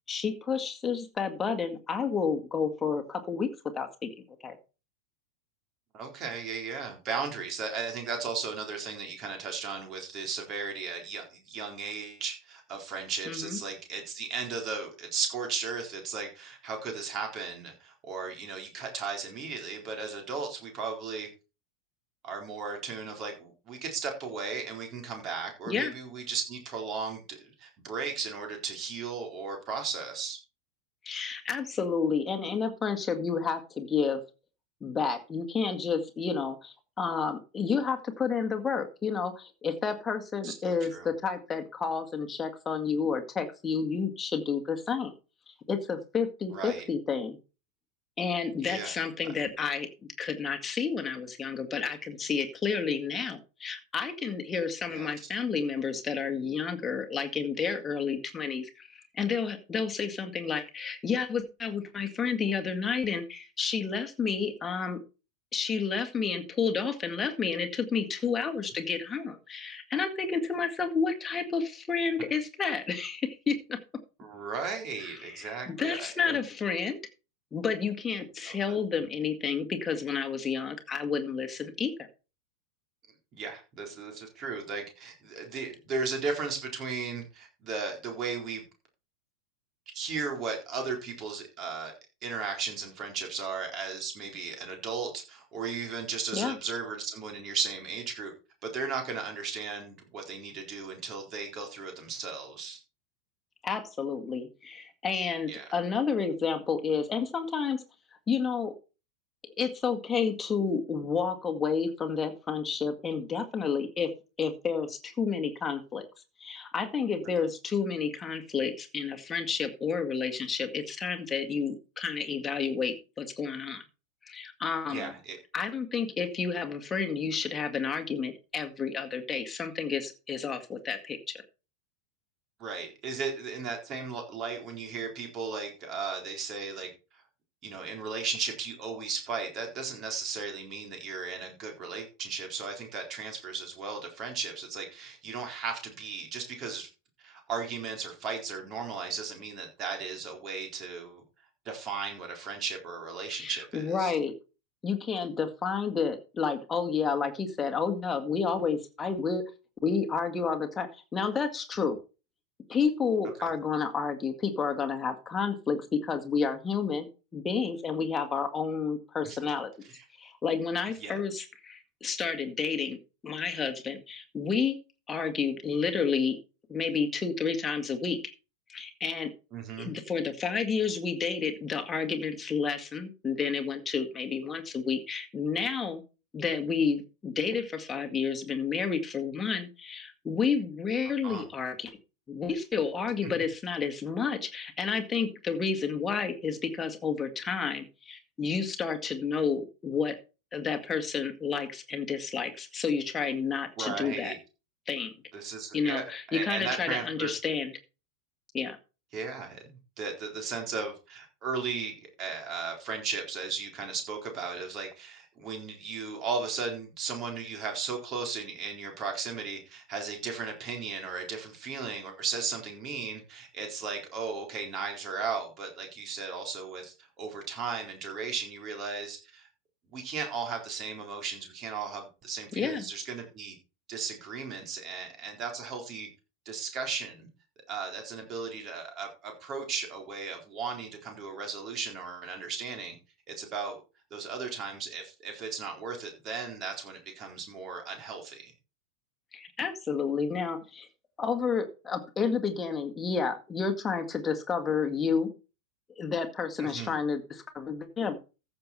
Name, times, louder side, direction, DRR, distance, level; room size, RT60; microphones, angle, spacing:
voice 1, 0.1-4.1 4.4-4.6 13.3-13.6 25.7-25.9 31.0-34.2 34.8-45.1 45.7-47.4 48.2-49.9 50.2-65.0 65.5-73.8 75.2-77.0 77.5-81.9 96.3-96.6 103.6-107.8 108.3-108.7 109.4-114.1 114.4-116.1 116.4-123.8 124.3-125.1 125.5-131.4 153.3-154.3 154.8-159.4 159.8-162.0 162.7-169.7 170.2-173.0 173.2-174.8 175.1-176.4 176.7-178.3 178.7-179.3 179.8-186.0 186.3-191.9 192.3-200.1 200.5-204.3 204.9-205.1 205.7-207.7 208.5-208.8 232.5-232.9 249.3-250.9 251.2-255.3 256.0-258.2, left 6 dB, 20° left, 5 dB, 2.0 m, -30 dB
voice 2, 5.9-21.3 22.2-30.4 40.4-41.1 46.5-46.8 48.6-48.9 54.9-55.3 74.2-76.4 78.5-78.8 83.3-88.6 89.9-91.9 92.2-98.3 98.6-102.8 105.5-105.6 124.9-125.4 132.6-136.9 137.6-146.9 147.2-151.2 151.7-154.1 163.4-163.5 169.2-169.4 169.9-170.0 171.0-171.2 179.5-179.9 191.2-191.4 203.8-204.4 205.3-207.3 209.1-209.7 210.0-229.5 229.9-233.5 233.9-236.1 236.5-237.3 237.7-243.0 243.3-243.8 244.1-248.5 256.6-256.9, right 5 dB, 35° right, 3 dB, 4.1 m, -36 dB
14.5 x 7.1 x 4.3 m, 0.32 s
figure-of-eight pair, 90°, 0 cm